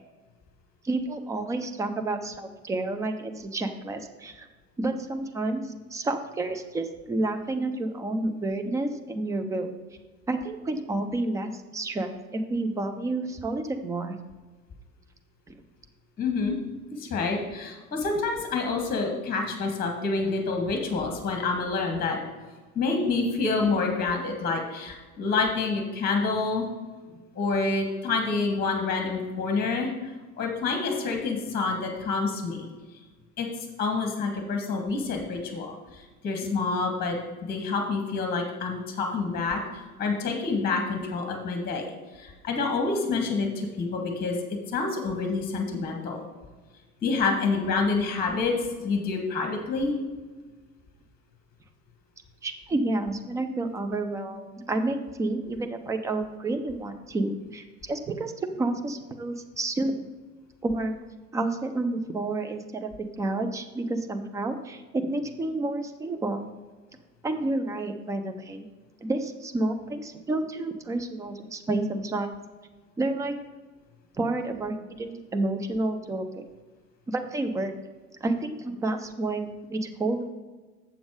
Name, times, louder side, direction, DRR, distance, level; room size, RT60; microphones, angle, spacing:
voice 1, 0.8-4.5 4.8-9.7 10.3-14.2 52.4-60.1 60.6-60.9 61.3-66.5 67.2-68.7 69.0-72.4 73.0-73.3 74.2-76.4 77.1-77.7 78.2-80.3, right 2 dB, 10° right, 7 dB, 0.3 m, -30 dB
voice 2, 16.2-16.6 17.0-22.2 22.7-26.6 27.3-30.1 30.4-32.7 33.4-37.2 37.4-44.4 44.7-46.3 47.0-49.9, left 4 dB, 20° left, 3 dB, 1.5 m, -28 dB
7.4 x 7.0 x 4.8 m, 1.3 s
figure-of-eight pair, 75°, 47 cm